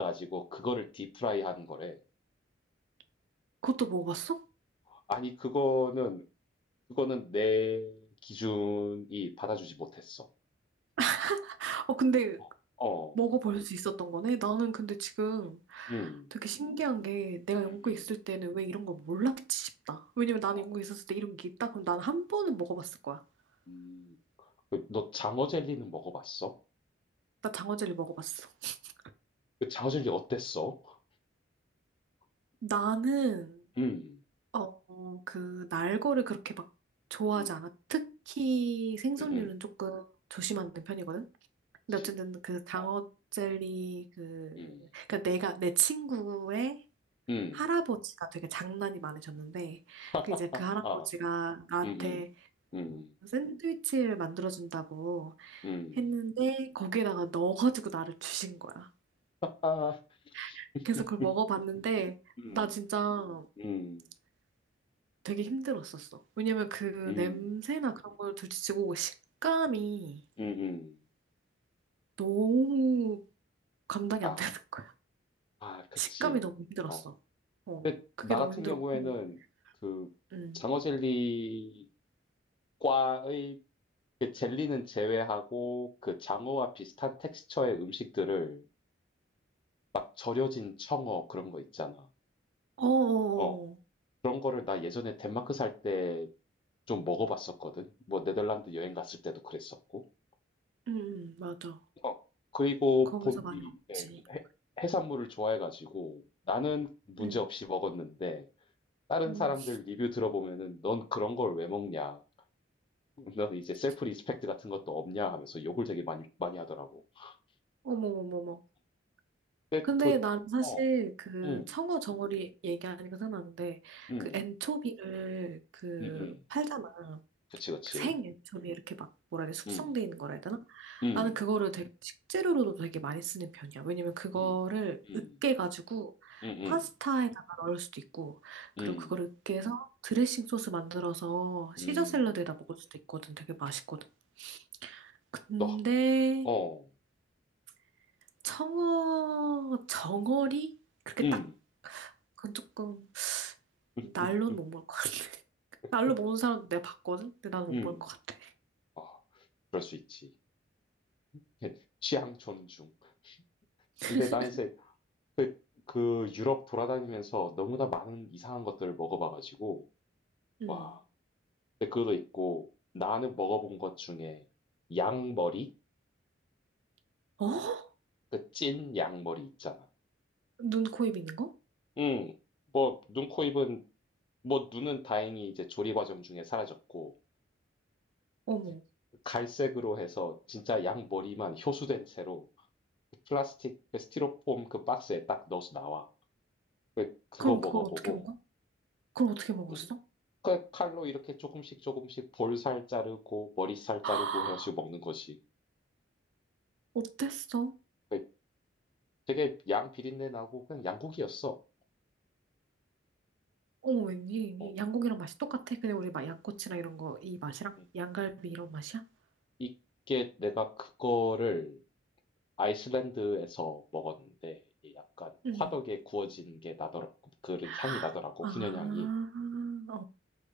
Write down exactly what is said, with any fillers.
가지고 그거를 딥프라이 하는 거래. 그것도 먹어봤어? 아니, 그거는, 그거는 내 기준이 받아주지 못했어. 어, 근데 어, 먹어볼 수 있었던 거네? 나는 근데 지금 음, 되게 신기한 게 내가 영국에 있을 때는 왜 이런 걸 몰랐지 싶다. 왜냐면 나는 영국에 있었을 때 이런 게 있다? 그럼 나는 한 번은 먹어봤을 거야. 음. 그, 너 장어 젤리는 먹어봤어? 나 장어젤리 먹어봤어. 그 장어 젤리 어땠어? 나는, 음, 어, 그, 날 거를 그렇게 막 좋아하지 음, 않아. 특히 음, 생선류는 조금 조심하는 편이거든? 근데 어쨌든 그 장어 젤리 그, 음, 그니까 내가, 내 친구의 음, 할아버지가 되게 장난이 많으셨는데, 그 이제 그 아, 할아버지가 음, 나한테 음, 샌드위치를 만들어준다고 음, 했는데, 거기에다가 넣어가지고 나를 주신 거야. 아, 그래서 그걸 먹어봤는데, 나 음, 진짜 음, 되게 힘들었었어. 왜냐면 그 음, 냄새나 그런 걸 둘째치고 식감이 음, 음. 너무 감당이 안 되는 아, 거야. 아, 식감이 그치. 너무 어. 힘들었어. 어, 근데 그게 나 너무 같은 힘들었고, 경우에는 그 음, 장어 젤리 과의 그 젤리는 제외하고 그 장어와 비슷한 텍스처의 음식들을 막 절여진 청어 그런 거 있잖아. 어, 어어어, 그런 거를 나 예전에 덴마크 살 때 좀 먹어봤었거든. 뭐 네덜란드 여행 갔을 때도 그랬었고. 음, 음, 맞아. 어, 그리고 거기서 본, 많이 이, 예, 먹지. 해, 해산물을 좋아해가지고 나는 문제 음, 없이 먹었는데 다른 음, 사람들 리뷰 들어보면은 넌 그런 걸 왜 먹냐? 넌 이제 셀프 리스펙트 같은 것도 없냐 하면서 욕을 되게 많이 많이 하더라고. 어머, 어머, 어머. 근데 근데 그, 난 어, 사실 그 음, 청어 정어리 얘기하니까 생각나는데 그 음, 엔초비를 음, 그 음, 팔잖아. 그치, 그 그치. 생 엔초비 이렇게 막 뭐라 해야 돼 음, 숙성돼 있는 거라 해야 되나? 나는 음, 그거를 되게 식재료로도 되게 많이 쓰는 편이야. 왜냐면 음, 그거를 음, 으깨 가지고 음, 음, 파스타에다가 넣을 수도 있고 그리고 그걸 음, 으깨서 드레싱 소스 만들어서 시저 음. 샐러드에다 먹을 수도 있거든. 되게 맛있거든. 너, 근데 어, 청어 정어리 그렇게 딱 음, 그건 조금 날로는 못 먹을 것 같아. 날로 먹는 사람 내가 봤거든? 근데 나는 못 먹을 것 음, 같아. 아, 그럴 수 있지. 취향 존중. 근데 난 이제 그, 그 유럽 돌아다니면서 너무나 많은 이상한 것들을 먹어봐가지고, 음. 와, 근데 그것도 있고, 나는 먹어본 것 중에 양머리? 어? 그 찐 양머리 있잖아. 눈, 코, 입 있는 거? 음, 뭐, 눈, 코, 입은, 뭐, 눈은 다행히 이제 조리 과정 중에 사라졌고, 어머. 갈색으로 해서 진짜 양머리만 효수된 채로 플라스틱, 그 스티로폼 그 박스에 딱 넣어서 나와. 그- 그거 그럼 그걸 어떻게 먹어보고, 먹어? 그걸 어떻게 그, 먹었어? 그 칼로 이렇게 조금씩 조금씩 볼살 자르고, 머리살 자르고 해가지고 먹는 것이 어땠어? 그 되게 양 비린내 나고 그냥 양고기였어. 어머, 웬일이니? 어. 양고기랑 맛이 똑같아? 그냥 우리 막 양꼬치랑 이런 거, 이 맛이랑? 양갈비 이런 맛이야? 이게 내가 그거를 아이슬란드에서 먹었는데 이게 약간 응. 화덕에 구워진 게 나더라고. 그 향이 나더라고. 훈연향이. 아, 어.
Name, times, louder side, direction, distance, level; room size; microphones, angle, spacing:
voice 1, 0.0-2.0 4.9-6.2 6.9-10.2 12.8-13.2 15.9-16.3 17.9-18.0 23.7-24.2 24.7-26.5 29.7-31.0 33.8-34.2 37.4-37.5 39.2-39.5 42.8-42.9 44.6-44.9 47.3-47.6 50.1-50.3 50.8-51.1 51.8-52.2 52.7-53.1 55.6-56.0 59.6-60.0 60.5-60.6 62.4-62.7 63.6-64.1 67.1-67.4 70.4-71.0 74.2-74.4 75.6-76.4 76.9-77.0 77.8-77.9 78.2-79.4 79.8-80.1 80.5-81.9 82.8-83.6 84.2-88.6 90.2-92.0 93.4-93.6 94.2-96.3 96.9-100.0 102.0-102.1 102.5-104.4 104.8-108.4 109.1-112.2 113.2-117.3 119.7-120.1 120.6-120.8 121.4-121.7 124.1-124.4 126.0-126.4 127.6-128.1 129.7-129.9 131.0-131.3 134.4-134.5 135.1-135.3 136.4-136.8 138.8-139.1 141.8-142.2 145.6-145.8 146.4-146.8 151.2-151.5 157.7-158.0 159.0-159.2 159.7-160.3 161.6-161.7 162.0-162.9 163.2-163.4 164.1-164.7 165.4-165.5 165.9-169.8 170.7-171.0 171.9-172.7 172.9-174.4 174.9-175.7 178.3-179.8 182.0-182.3 182.7-183.8 184.4-187.1 189.3-192.4 193.3-196.0 197.0-197.1 197.3-198.2 200.4-205.4 208.1-208.2 209.3-211.5 214.6-214.7 219.6-219.7 220.1-221.8 222.6-224.1 224.4-224.6 224.8-225.3 225.6-227.1 227.4-229.1, left 3 dB, 25° left, 0.4 m, -34 dB
voice 2, 3.6-4.4 11.0-12.4 13.1-23.2 27.4-28.9 32.6-33.6 34.5-36.7 37.1-41.3 41.9-43.1 43.3-46.8 47.5-50.8 51.1-52.3 52.9-53.0 53.3-55.7 56.0-58.9 60.4-62.2 62.5-63.5 65.2-69.1 69.4-70.2 72.2-73.2 73.9-74.9 76.0-77.1 77.7-77.9 78.3-79.1 80.3-80.6 92.8-93.8 100.9-101.8 103.1-103.7 103.9-104.2 107.2-107.4 109.3-109.5 117.8-118.6 119.9-127.2 127.9-142.6 143.1-144.0 144.4-146.5 148.4-150.7 151.1-151.3 151.8-152.1 152.4-153.5 154.0-155.4 155.9-158.2 158.4-158.5 164.0-164.5 170.6-171.0 177.4-177.9 180.6-181.5 188.5-188.8 197.4-198.3 199.2-200.0 204.0-204.7 206.9-207.8 213.8-219.0 225.4-225.7 227.6-228.1 228.4-230.0, right 5 dB, 70° right, 0.3 m, -33 dB
3.2 x 2.2 x 3.1 m
head